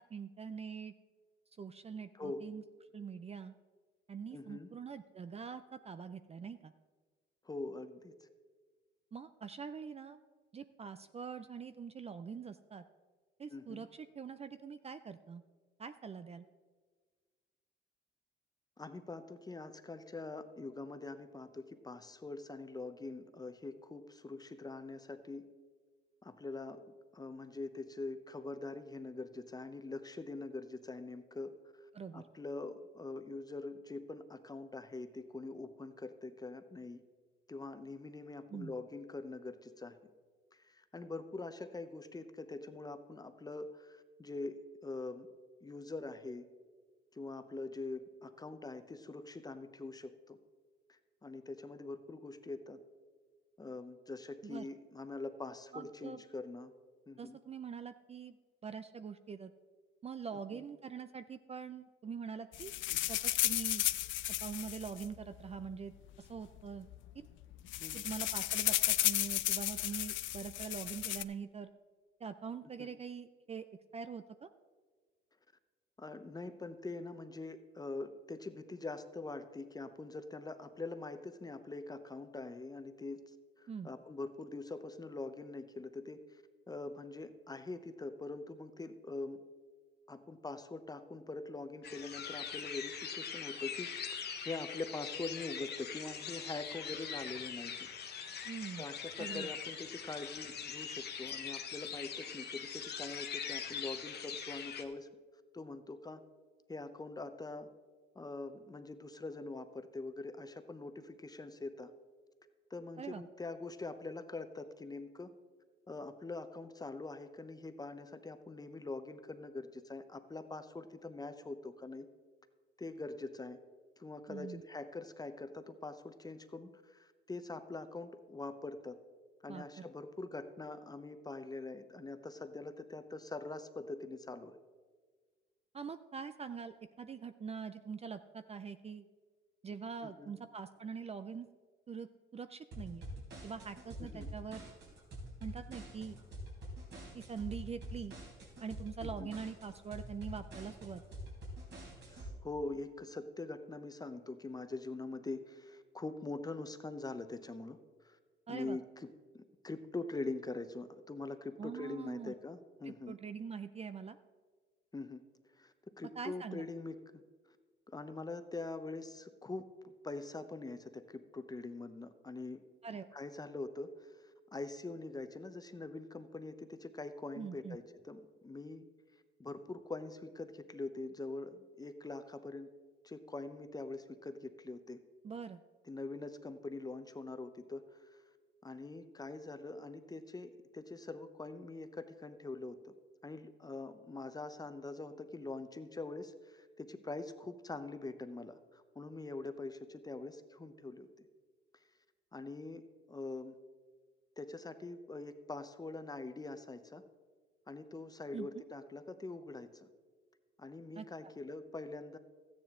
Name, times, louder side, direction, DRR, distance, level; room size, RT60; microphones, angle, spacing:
voice 1, 0.1-0.9 1.6-2.6 2.9-3.5 4.1-6.7 9.1-10.2 10.5-12.8 13.4-15.4 15.8-16.5 31.9-32.2 38.5-38.7 54.4-54.7 55.7-56.2 57.2-58.4 58.6-59.5 60.0-62.7 63.1-63.8 64.4-66.9 67.2-67.3 67.9-71.7 72.2-73.7 73.9-74.5 83.7-83.9 98.4-98.9 99.2-99.5 113.0-113.2 124.3-124.6 129.5-129.9 135.7-139.1 139.6-141.5 141.9-143.1 143.4-144.6 145.4-146.2 147.1-148.2 148.6-151.0 158.5-158.8 161.6-162.4 162.8-164.2 166.2-166.6 172.8-173.1 177.3-177.8 185.2-185.6 208.3-208.6 211.0-211.1, right 6 dB, 30° right, 12 dB, 0.4 m, -44 dB
voice 2, 2.1-2.5 4.3-4.7 7.4-8.1 13.5-13.9 18.8-25.5 26.2-26.8 27.1-37.0 37.5-40.0 40.5-45.3 45.6-46.5 47.1-50.4 50.9-52.8 53.6-56.7 57.1-57.4 60.5-60.6 67.8-68.0 72.8-72.9 76.0-89.4 90.1-98.5 98.8-105.1 105.5-106.2 106.7-107.7 108.1-111.9 112.7-115.3 115.9-122.1 122.8-123.6 124.0-129.0 129.4-134.6 140.0-140.3 144.0-144.3 149.0-149.3 152.1-157.8 158.0-158.2 158.5-163.2 164.9-165.2 165.6-167.0 167.9-172.6 173.1-178.9 179.4-182.7 183.0-185.0 185.9-188.2 188.6-192.9 193.2-201.3 202.3-202.8 203.1-203.6 204.4-207.0 207.7-209.9 210.6-212.2, left 3 dB, 20° left, 10 dB, 0.8 m, -44 dB
sound 1, 62.5-65.8 66.6-66.7 66.9-67.1 67.4-71.2, left 15 dB, 75° left, 0.4 m, -34 dB
sound 2, 91.8-104.8, left 7 dB, 55° left, 1.1 m, -42 dB
sound 3, 142.7-152.3, right 1 dB, 60° right, 3.6 m, -46 dB
13.5 x 9.6 x 3.7 m, 1.5 s
cardioid pair, 90°, 20 cm